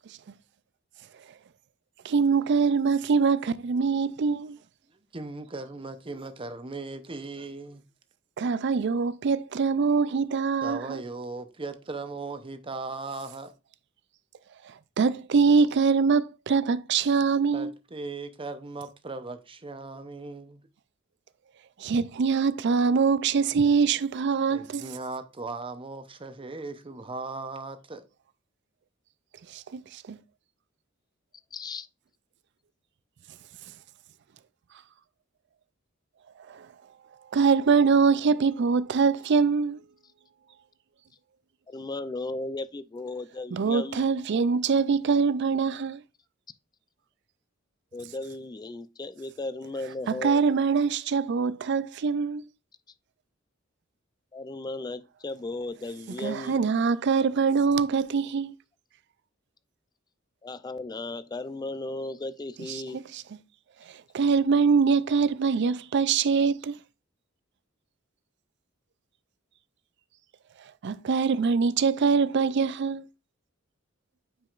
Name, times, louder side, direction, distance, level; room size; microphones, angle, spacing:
voice 1, 2.0-4.6 8.4-11.0 15.0-17.7 21.8-24.8 29.5-30.2 37.3-39.8 43.5-46.0 50.2-52.4 56.2-58.5 62.9-63.2 64.1-66.8 70.8-73.0, right 5 dB, 60° right, 0.4 m, -23 dB
voice 2, 4.9-7.8 10.6-13.5 17.4-20.6 24.2-24.3 24.5-28.0, right 3 dB, 25° right, 0.7 m, -38 dB
voice 3, 31.5-31.9 41.7-44.1 47.9-50.4 54.3-56.6 60.4-63.0, left 2 dB, 20° left, 0.4 m, -36 dB
9.0 x 4.8 x 2.4 m
head